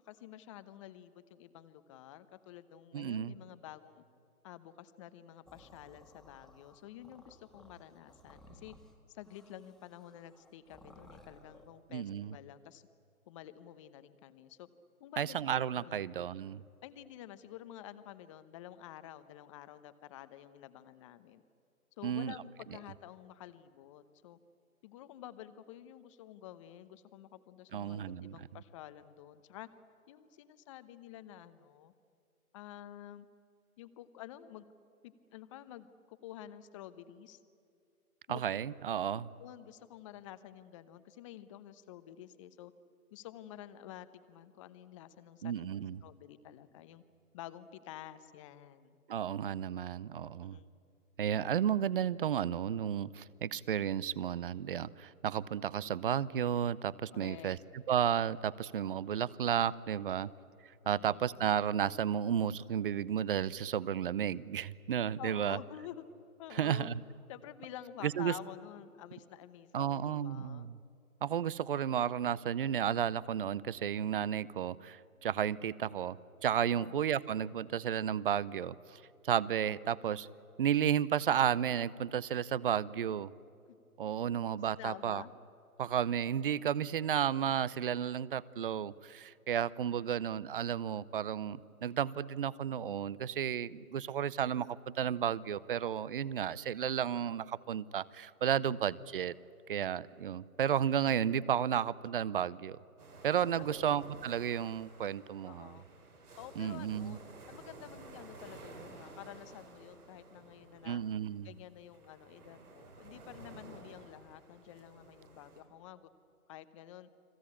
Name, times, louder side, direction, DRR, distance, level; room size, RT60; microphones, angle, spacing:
voice 1, 0.0-4.0 4.4-8.7 9.1-12.9 13.3-14.7 15.0-15.4 15.7-16.0 16.8-21.4 22.0-24.4 24.8-29.7 30.1-31.9 32.5-33.3 33.8-34.7 35.0-37.4 38.3-38.4 39.4-42.7 43.1-47.0 47.3-49.0 50.3-50.6 57.1-57.6 59.1-59.3 60.8-61.3 65.2-66.0 66.4-66.9 67.3-70.7 76.7-77.0 83.7-83.8 84.5-85.3 103.6-103.9 105.4-105.9 106.4-107.2 107.5-111.0 111.4-116.1 116.5-117.1, left 12 dB, 20° left, 13 dB, 0.9 m, -50 dB
voice 2, 2.9-3.4 11.9-12.4 15.2-16.6 22.0-22.3 27.7-28.5 38.3-39.3 45.4-46.0 49.1-50.6 51.2-57.6 57.9-60.3 60.9-65.6 66.5-67.0 68.0-68.3 69.7-70.8 71.2-76.2 76.4-80.3 80.6-83.3 84.0-85.2 85.8-99.3 99.7-102.8 103.2-105.8 106.6-107.2 110.9-111.5, right 9 dB, 40° right, 21 dB, 0.7 m, -33 dB
sound 1, 5.5-11.8, left 1 dB, ahead, 1.5 m, -59 dB
sound 2, 103.0-115.6, right 3 dB, 85° right, 7.2 m, -53 dB
30.0 x 22.5 x 8.6 m, 2.5 s
figure-of-eight pair, 140°, 44 cm